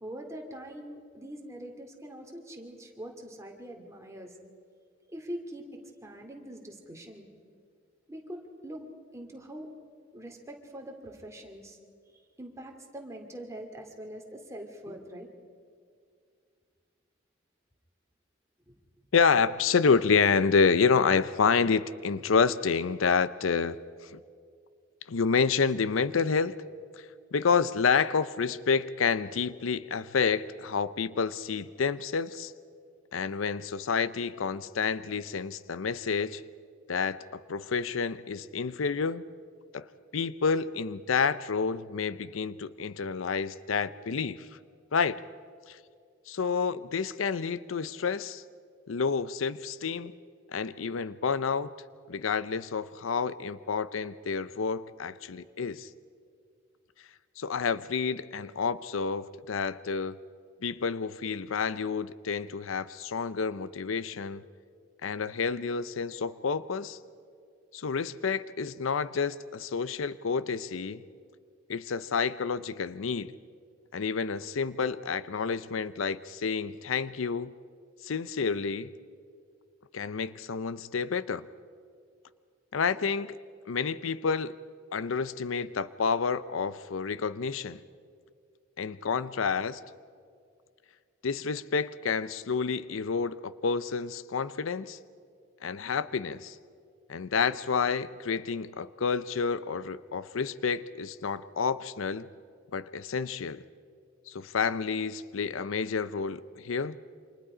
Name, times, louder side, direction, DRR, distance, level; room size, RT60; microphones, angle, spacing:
voice 1, 0.0-4.3 5.1-7.3 8.1-8.8 9.1-9.7 10.1-11.8 12.4-15.3 18.7-18.8, right 1 dB, 15° right, 2 dB, 2.4 m, -43 dB
voice 2, 19.1-23.8 24.0-24.2 25.1-26.6 26.9-27.0 27.3-32.5 33.1-36.4 36.9-39.2 39.7-39.9 40.1-44.5 44.9-45.2 45.7-45.8 46.3-48.4 48.9-50.1 50.5-51.7 52.1-55.9 57.4-60.1 60.6-64.4 65.0-67.0 67.7-71.0 71.7-73.3 73.9-77.5 78.0-78.9 79.9-81.4 82.7-83.4 83.7-84.5 84.9-87.8 88.8-89.8 91.2-95.0 95.6-96.6 97.1-102.3 102.7-103.6 104.3-107.0, left 5 dB, 80° left, 16 dB, 0.6 m, -29 dB
28.5 x 26.0 x 5.0 m, 2.2 s
head